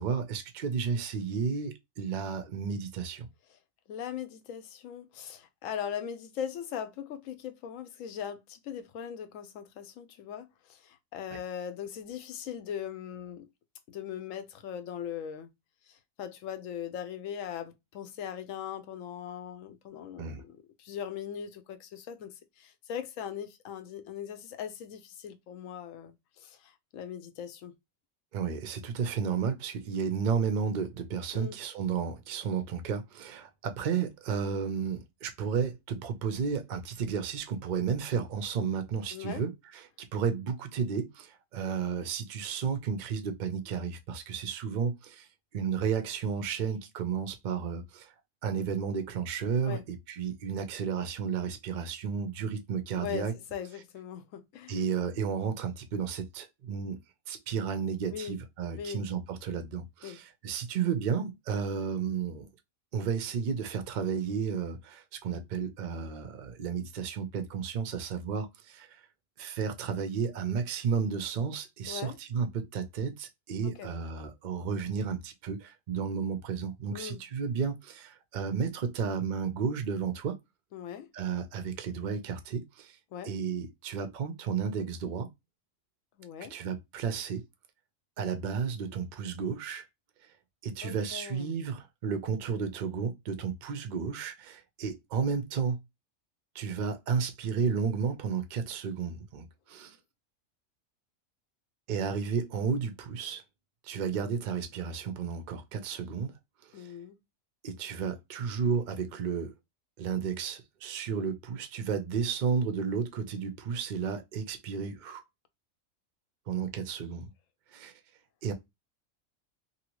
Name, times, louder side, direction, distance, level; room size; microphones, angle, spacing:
voice 1, 0.0-3.3 20.2-20.4 28.3-45.3 45.5-48.1 48.4-53.3 54.7-57.0 57.3-62.5 62.9-69.0 69.4-80.4 81.1-83.0 83.2-85.3 86.5-87.4 88.2-89.8 90.6-95.8 96.5-100.0 101.9-103.4 103.8-106.3 106.6-106.9 107.6-109.5 110.0-115.2 116.5-117.3 117.7-117.9 118.4-118.5, right 6 dB, 55° right, 0.5 m, -32 dB
voice 2, 3.9-13.5 13.9-15.5 15.9-27.7 31.3-31.6 39.1-39.4 49.6-49.8 53.0-54.8 58.1-58.3 58.8-59.0 60.0-60.2 71.9-72.2 73.6-73.9 76.9-77.2 80.7-81.1 83.1-83.4 86.2-86.6 90.8-91.5 106.7-107.2, left 9 dB, 75° left, 1.0 m, -40 dB
2.7 x 2.7 x 3.0 m
omnidirectional pair, 1.4 m